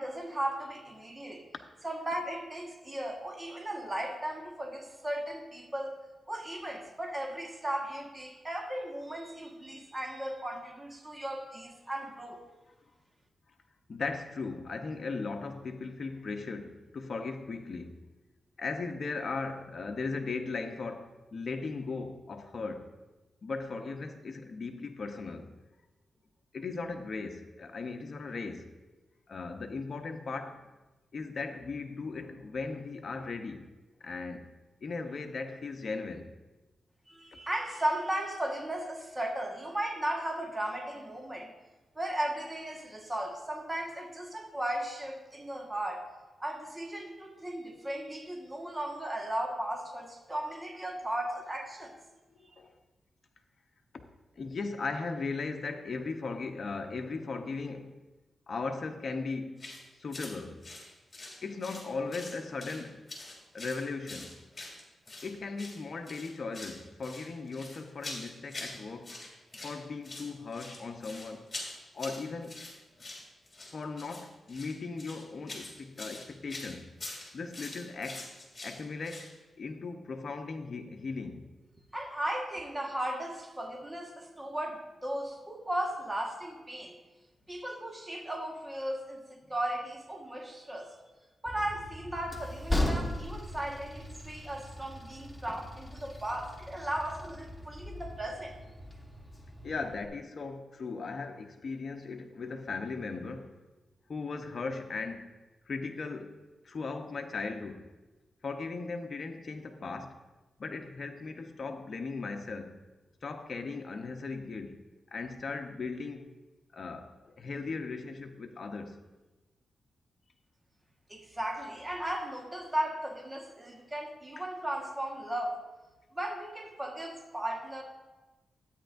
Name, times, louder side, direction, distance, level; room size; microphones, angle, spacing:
voice 1, 0.0-1.5 1.8-12.5 37.1-41.5 41.9-46.1 46.4-52.0 52.5-52.6 81.9-87.0 87.5-90.9 91.4-98.6 121.1-125.6 126.1-127.8, right 1 dB, 20° right, 1.4 m, -36 dB
voice 2, 13.9-18.1 18.6-22.9 23.4-25.6 26.5-28.7 29.3-30.6 31.1-33.7 34.0-34.5 34.8-36.3 37.3-37.4 52.3-52.7 53.9-54.0 54.4-57.9 58.5-59.7 60.0-60.6 61.4-63.0 63.5-64.3 65.2-69.1 69.6-71.5 71.9-72.6 73.7-76.9 77.3-78.3 78.6-79.3 79.6-81.5 99.6-103.5 104.1-105.3 105.6-106.4 106.6-107.9 108.4-110.2 110.6-112.8 113.2-114.8 115.1-116.3 116.7-119.0 124.4-124.5, left 4 dB, 55° left, 0.8 m, -37 dB
sound 1, 59.6-59.8 60.1-60.3 60.6-61.9 62.1-62.8 63.1-65.3 65.6-65.8 66.1-66.8 67.0-68.8 69.0-69.8 70.0-79.3, left 2 dB, 30° left, 2.8 m, -44 dB
Train, 91.5-100.1, left 1 dB, 5° left, 1.1 m, -38 dB
12.5 x 9.1 x 2.6 m
cardioid pair, 70°, 0 cm